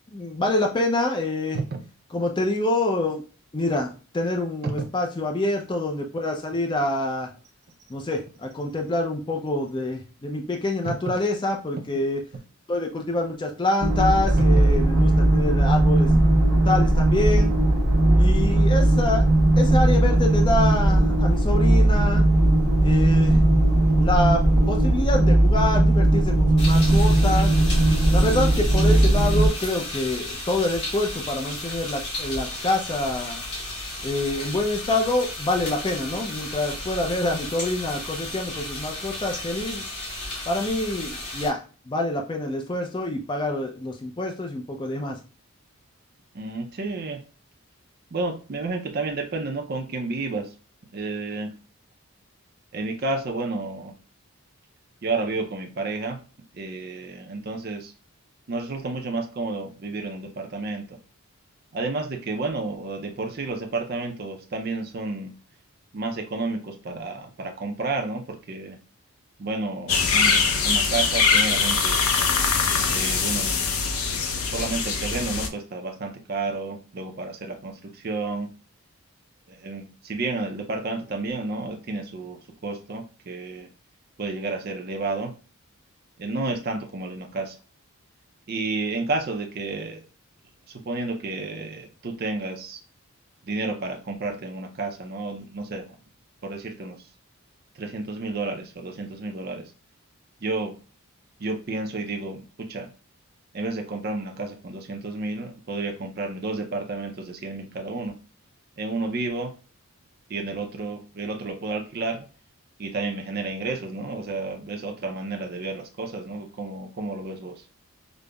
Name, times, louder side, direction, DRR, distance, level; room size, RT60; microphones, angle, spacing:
voice 1, 0.1-1.6 2.1-3.2 3.5-7.3 7.9-12.2 12.7-16.1 16.5-17.5 18.2-19.2 19.6-22.2 22.8-23.4 24.0-27.5 28.1-33.4 34.0-39.9 40.5-45.2, left 2 dB, 20° left, 2 dB, 0.4 m, -26 dB
sound 1, 13.8-29.5, right 1 dB, 85° right, 1.0 m, -18 dB
sound 2, 26.6-41.5, left 1 dB, 50° left, 1.6 m, -34 dB
voice 2, 46.3-47.2 48.1-50.5 50.9-51.5 52.7-53.9 55.0-56.2 56.5-57.9 58.5-60.9 61.7-65.3 65.9-68.8 69.4-72.1 72.9-73.5 74.5-78.5 79.5-83.7 84.2-85.3 86.2-87.5 88.5-90.0 90.7-92.8 93.4-95.9 96.4-97.0 97.8-99.6 100.4-100.8 101.4-102.9 103.5-108.1 108.8-109.5 110.3-112.3 112.8-117.6, right 3 dB, 45° right, 4 dB, 0.4 m, -31 dB
sound 3, 69.9-75.5, left 5 dB, 80° left, 0.6 m, -22 dB
5.0 x 2.0 x 2.2 m, 0.36 s
head